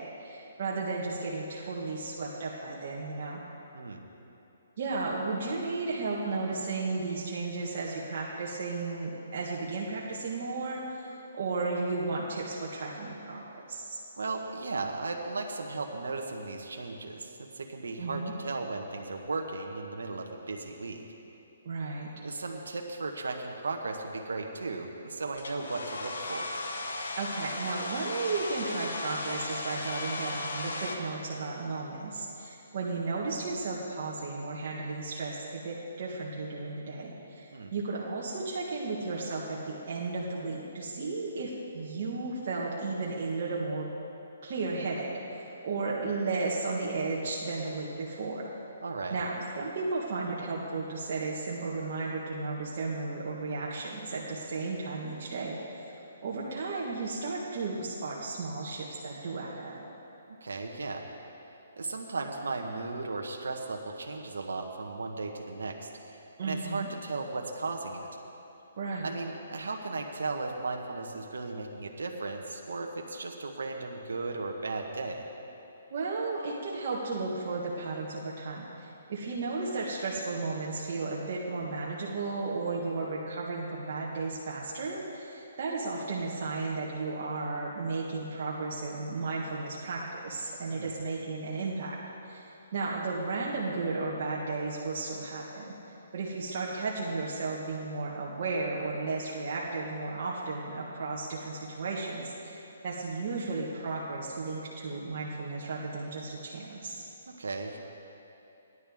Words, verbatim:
rather than just getting totally swept up by them, you know? Hmm. Yeah, would you need help noticing these changes as you practicing as you begin practicing more, or you want tips for tracking your progress? Well, yeah, I'd like some help noticing these changes, since it can be hard to Hmm. tell when things are working in the middle of a busy week. Right. Some tips for tracking progress would be great too, so I know what to look for. Okay, now one way you can track progress is by jotting down the quick notes about moments when you noticed yourself pausing or handling stress a bit differently during the day. Hmm, You could also check in with yourself at the end of the week to see if you felt even a little more clear headed or less on the edge than the week before. alright. Now, some people find it helpful to set a simple reminder to notice their mood or reactions at the same time each day. Over time, you start to spot small shifts that do add up. Okay, yeah. Sometimes my mood or stress level changes a lot from one day to the next, and it's hard Hmm. to tell what's causing it. I Right. mean, how can I tell if mindfulness is really making a difference, or if it's just a random good or bad day? Well, it can help to look for the patterns over time. If you notice that stressful moments feel a bit more manageable or you are recovering from bad days faster, that is often a sign that you are making progress in mindfulness practice and it is Hmm, making an impact. Now, the random good or bad days will still happen. But if you start catching yourself being more aware or less reactive more often across different situations, that's usually progress linked to mindfulness rather than just a chance. okay.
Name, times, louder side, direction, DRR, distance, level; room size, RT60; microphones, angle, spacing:
voice 1, 0.0-3.4 4.8-14.0 18.0-18.3 21.6-22.1 27.2-43.9 44.4-45.2 45.6-48.5 49.1-59.8 66.4-66.9 68.8-69.1 75.9-92.0 92.2-95.7 96.1-107.1, right 3 dB, 50° right, -5 dB, 1.4 m, -34 dB
voice 2, 14.2-21.0 22.2-26.5 37.5-37.7 48.8-49.2 60.4-61.0 61.8-65.9 66.4-68.1 69.0-75.2 90.7-90.9 107.4-107.8, right 3 dB, 85° right, 2 dB, 1.1 m, -36 dB
Domestic sounds home sounds, 25.4-31.0, left 2 dB, 75° left, 1.5 m, -36 dB
17.0 x 11.0 x 3.5 m, 2.9 s
hypercardioid pair, 155°, 0 cm